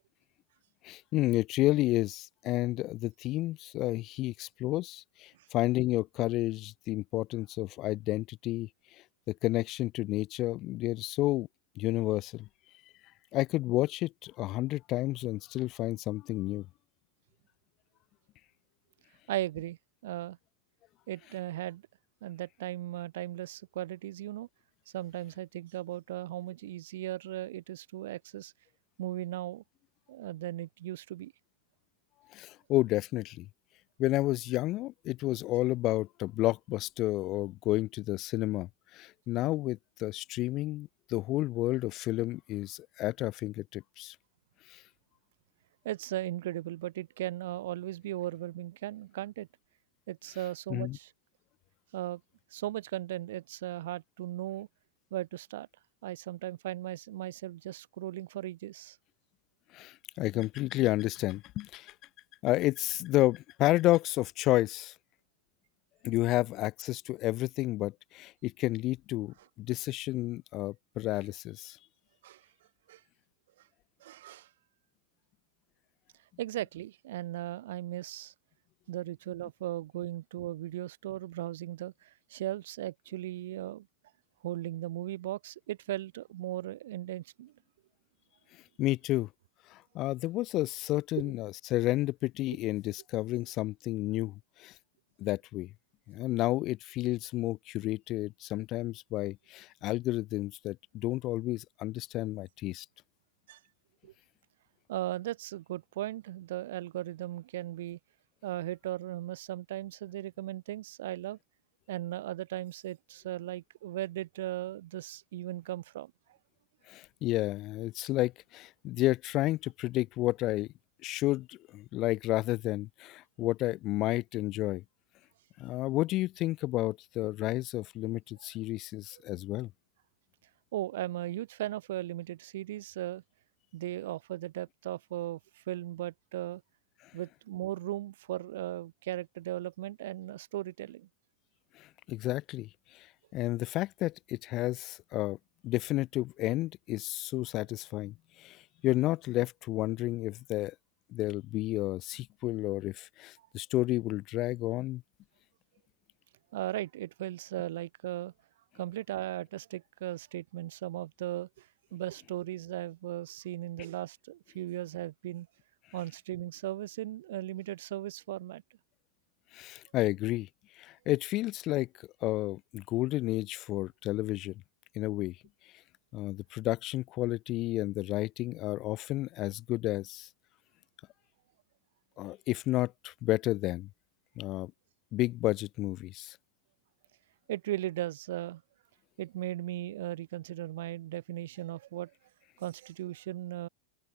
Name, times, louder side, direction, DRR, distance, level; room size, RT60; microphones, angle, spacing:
voice 1, 0.8-8.7 9.3-11.5 11.8-12.5 13.3-16.7 32.3-33.5 34.0-44.1 44.7-44.8 50.7-51.0 59.7-61.9 62.4-64.9 66.0-71.8 88.8-89.3 89.7-94.7 95.2-95.7 96.1-102.8 116.9-120.7 121.0-124.8 125.6-129.7 141.8-142.7 142.9-143.1 143.3-145.4 145.6-150.7 151.1-155.0 169.5-170.5 170.8-171.9 172.2-174.5 174.9-175.4 176.1-180.3 182.2-183.9 184.4-184.7 185.1-186.4, left 17 dB, 45° left, 0.7 m, -31 dB
voice 2, 19.3-19.8 20.0-20.4 21.1-21.8 22.2-24.5 24.9-28.5 29.0-29.6 30.1-31.3 45.8-49.5 50.1-51.1 51.9-52.2 52.5-54.7 55.1-55.7 56.0-59.0 72.2-72.4 72.9-73.0 74.0-74.5 76.4-78.3 78.9-83.9 84.4-87.5 91.2-91.3 103.5-103.6 104.0-104.1 104.9-108.0 108.4-111.4 111.9-116.1 130.7-133.2 133.7-136.6 137.1-141.1 156.5-158.3 158.7-165.5 165.9-168.6 187.5-188.6 189.2-192.1 192.6-193.7, right 14 dB, 75° right, 2.4 m, -37 dB
open air
hypercardioid pair, 105°, 0 cm